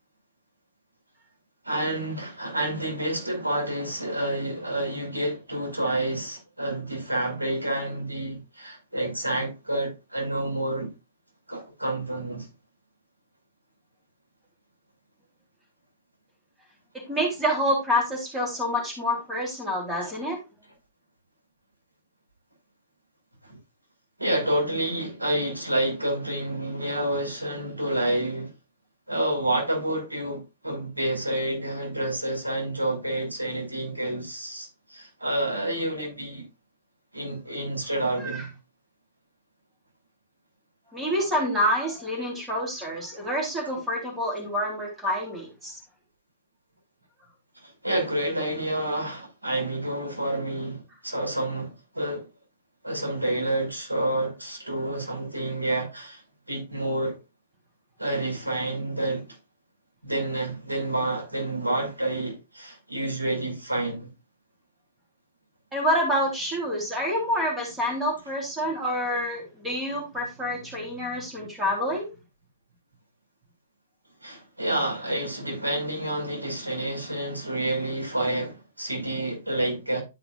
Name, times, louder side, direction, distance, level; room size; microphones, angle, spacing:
voice 1, 1.6-10.9 11.5-12.5 23.4-23.6 24.2-28.5 29.1-36.5 37.1-38.5 47.6-52.2 52.8-56.2 56.5-57.2 58.0-59.3 60.0-64.1 74.2-80.0, right 1 dB, 80° right, 5.4 m, -29 dB
voice 2, 17.1-20.4 38.2-38.4 40.9-45.8 65.7-72.1, equal, 10° right, 3.7 m, -27 dB
12.5 x 5.8 x 2.5 m
figure-of-eight pair, 110°, 0 cm